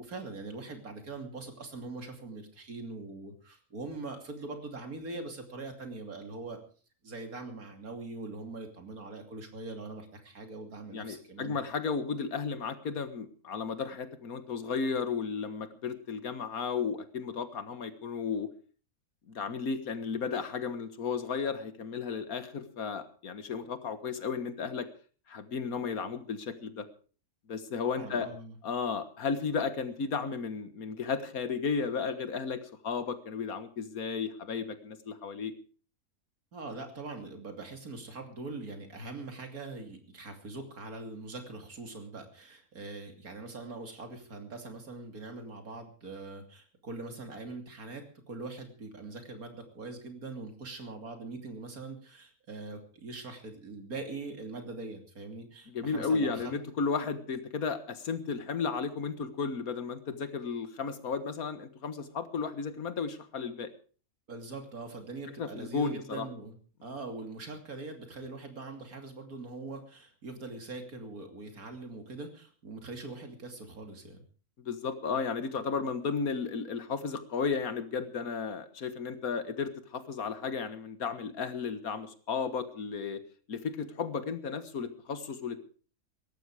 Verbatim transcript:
وفعلًا يعني الواحد بعد كده انبسط أصلًا إن هُم شافهم مرتاحين و وهُم فضلوا برضه داعمين ليّا بس بطريقة تانية بقى، اللي هو زي دعم معنوي واللي هُم يطمنوا عليّا كل شوية لو أنا محتاج حاجة ودعم نفسي يعني كمان. أجمل حاجة وجود الأهل معاك كده م على مدار حياتك من وأنت صغير ولمّا كبرت الجامعة، وأكيد متوقع إن هُم يكونوا داعمين ليك، لإن اللي بدأ حاجة من س وهو صغير هيكمّلها للآخر، فيعني شيء متوقع وكويس أوي إن أنت أهلك حابين إن هُم يدعموك بالشكل ده. بس هو طبعًا أنت آه. آه، هل في بقى كان في دعم من من جهات خارجية بقى غير أهلك، صحابك كانوا بيدعموك إزاي، حبايبك، الناس اللي حواليك؟ آه، لأ طبعًا ب باحس إن الصحاب دول يعني أهم حاجة ي يحفّزوك على المذاكرة خصوصًا بقى، آآ يعني مثلًا أنا وأصحابي في هندسة مثلًا بنعمل مع بعض آه، كل مثلًا أيام الامتحانات كل واحد بيبقى مذاكر مادة كويس جدًا ونخش مع بعض meeting مثلًا آآ يشرح للباقي المادة ديّة فاهمني؟ فإحنا جميل مثلًا أوي، لو يعني إن خد أنتم كل واحد أنت كده قسّمت الحمل عليكم أنتم الكل، بدل ما أنت تذاكر الخمس مواد مثلًا، أنتم خمسة أصحاب كل واحد يذاكر مادة ويشرحها للباقي. بالضبط آه، فالدنيا فكرة بتبقى في لذيذة الجون جدًا بصراحة. و آه، والمشاركة ديّة بتخلّي الواحد بقى عنده حافز برضه إن هو يفضل يذاكر و ويتعلّم وكده، وما تخلّيش الواحد يكسّل خالص يعني. بالضبط آه، يعني دي تعتبر من ضمن ال ال الحوافز القوية يعني بجد أنا شايف إن أنت قدرت تحافظ على حاجة يعني من دعم الأهل، لدعم صحابك، ل لفكرة حُبّك أنت نَفْسه للتخصُّص ولل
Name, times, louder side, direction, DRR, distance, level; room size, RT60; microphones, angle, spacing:
voice 1, 0.0-6.6 7.0-11.6 27.9-28.6 36.5-56.6 64.3-74.2, right 3 dB, 85° right, 5 dB, 3.3 m, -42 dB
voice 2, 10.9-18.5 19.3-24.9 25.3-26.9 27.5-28.3 28.6-35.5 55.7-63.7 65.4-66.3 74.7-83.2 83.5-85.7, left 5 dB, 80° left, 11 dB, 1.9 m, -34 dB
17.5 x 14.0 x 4.9 m, 0.41 s
omnidirectional pair, 1.5 m